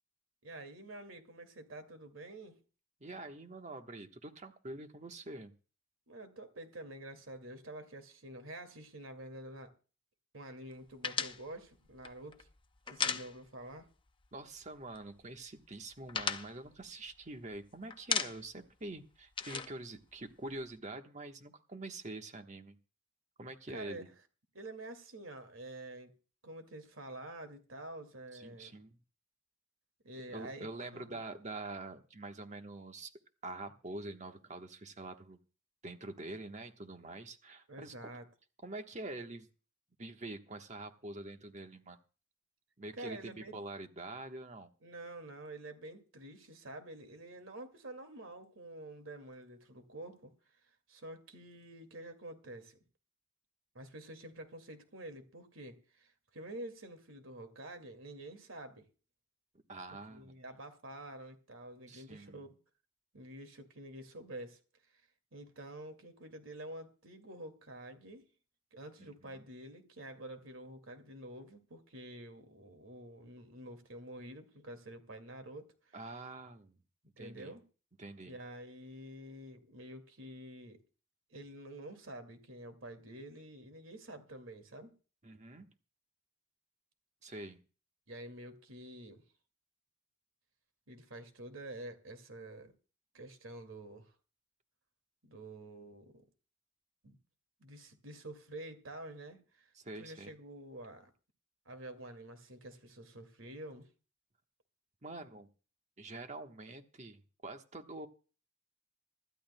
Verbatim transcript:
E aí, meu amigo, como é que você tá? Tudo bem? E aí, meu nobre, tudo tranquilo e com você? Mano, eu tô bem também, graças a Deus. Tava aqui assistindo, reassistindo, na verdade, na- um anime muito bom que eu gosto, Naruto. Não sei se você já ouviu falar. Nossa, mano, conhecidíssimo, mano, mas eu nunca assisti, velho. Como é que é? Eu sempre tive curiosi- que- curiosidade, mas nunca comecei esse anime. Como é que é Cara, ele? ele é meio assim, ó. É, como eu tenho falado e tal, Sim, é, sim. é, Eu, eu aí lembro quando. da, da, que mais ou menos a raposa de nove caudas foi selado dentro dele, né, e tudo mais. Mas co- Exato. como é que é ele viver com essa raposa dentro dele, mano? Meio que ele Cara, ele tem é bem. bipolaridade ou não? Não, não, ele é bem triste, sabe? Ele, ele não é uma pessoa normal com um demônio dentro do corpo. Só que, o que é que acontece? As pessoas têm preconceito com ele. Por quê? Porque mesmo ele sendo filho do Hokage, ninguém sabe. Ah, Porque abafaram e tal, ninguém sim. deixou, ninguém deixou que ninguém soubesse. Então, quem cuida dele é um antigo Hokage, antes do pai Uhum. dele, que agora virou o Hokage de novo, porque o, o, o novo tinha morrido, que no caso seria o pai de Naruto, Ah, entendi. entendeu? E Entendi. aí, meio que ele não não sabe quem é o pai dele e ninguém sabe também, sabe? Uhum. Sei. E aí meio que ele faz toda e- essa questão do, do de, se- de sofrer e tal, né? Sei, Tu já sei. chegou a, a ver algum anime assim que as pessoas sofriam? Mano, geralmente, quase todo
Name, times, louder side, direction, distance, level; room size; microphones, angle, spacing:
voice 1, 0.4-2.6 6.1-9.7 10.3-12.5 12.9-13.9 23.7-24.1 24.5-26.1 26.4-28.7 30.0-31.2 37.7-38.3 43.0-43.6 44.8-50.3 50.9-52.8 53.7-58.9 60.1-62.5 63.1-64.6 64.9-65.0 65.3-68.2 68.7-76.0 77.2-77.6 78.3-80.8 81.3-85.0 88.1-89.2 90.9-92.7 93.1-94.1 95.2-96.2 97.0-97.2 97.6-99.7 100.0-101.1 101.7-103.9, right 1 dB, 85° right, 2.2 m, -48 dB
voice 2, 3.0-5.5 13.1-13.2 14.3-22.8 23.4-24.1 28.3-29.0 30.3-33.1 33.4-35.4 35.8-38.1 38.6-39.5 40.0-42.0 42.8-44.7 59.7-60.3 61.9-62.4 69.0-69.4 75.9-76.8 77.2-77.6 78.0-78.4 85.2-85.7 87.2-87.6 99.7-100.3 105.0-105.5 106.0-108.1, right 2 dB, 35° right, 1.2 m, -45 dB
sound 1, 11.0-13.8 14.1-14.3 14.6-15.2 15.6-17.6 17.9-18.7 18.9-20.7, left 6 dB, 25° left, 0.7 m, -37 dB
25.0 x 12.5 x 2.2 m
head